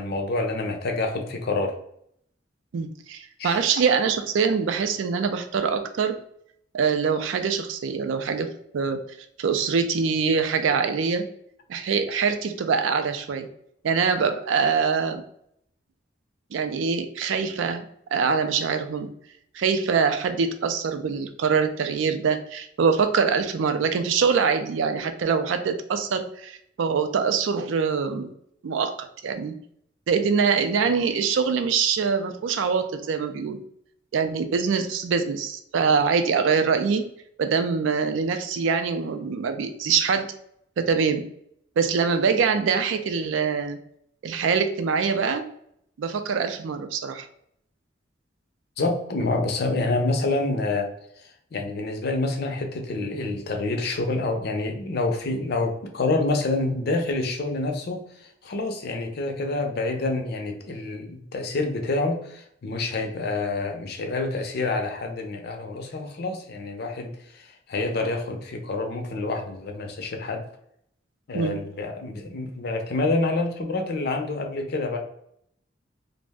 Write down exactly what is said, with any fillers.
الموضوع اللي أنا محتاج آخُد فيه قرار. إمم. ما أعرفش ليه أنا شخصيًا باحس إن أنا باحتار أكتر آآ لو حاجة شخصية، لو حاجة في في أسرتي، حاجة عائلية، ح حيرتي بتبقى أعلى شوية. يعني أنا بابقى يعني إيه، خايفة على مشاعرهم، خايفة حد يتأثّر بالقرار التغيير ده، فبافكّر ألف مرّة. لكن في الشغل عادي، يعني حتى لو حد اتأثّر فهو تأثُّر مؤقت يعني، زائد إن إن يعني الشغل مش ما فيهوش عواطف زي ما بيقولوا، يعني business business، فعادي أغيّر رأيي ما دام لنَفْسي يعني وما بيأذيش حد، فتمام. بس لمّا باجي عند ناحية ال الحياة الاجتماعية بقى، بافكّر ألف مرّة بصراحة. بالضبط. ما بُصّي يعني أنا مثلًا آه، يعني بالنسبة لي مثلًا حتّة ال التغيير الشغل أو يعني لو في لو قرار مثلًا داخل الشغل نفسه، خلاص يعني كده، كده بعيدًا يعني ت التأثير بتاعه مش هيبقى مش هيبقى له تأثير على حد من الأهل والأسرة، فخلاص يعني الواحد هيقدر ياخد فيه قرار ممكن لوحده من غير ما يستشير حد، آآ إمم. ب ب باعتمادًا على الخبرات اللي عنده قبل كده بقى.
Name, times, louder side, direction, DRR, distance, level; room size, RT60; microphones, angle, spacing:
voice 1, 0.0-1.8 3.4-3.6 48.8-50.9 51.5-70.4 71.3-75.0, left 2 dB, 60° left, 5 dB, 0.5 m, -27 dB
voice 2, 2.7-6.2 6.7-9.0 9.4-11.3 11.7-13.5 13.8-15.2 16.5-17.9 18.1-19.1 19.5-28.3 28.6-29.5 30.1-33.6 34.1-37.0 37.4-40.3 40.8-41.2 41.8-43.8 44.2-45.4 46.0-47.3 71.3-71.6, right 5 dB, 80° right, 8 dB, 0.4 m, -24 dB
2.4 x 2.0 x 3.4 m, 0.70 s
head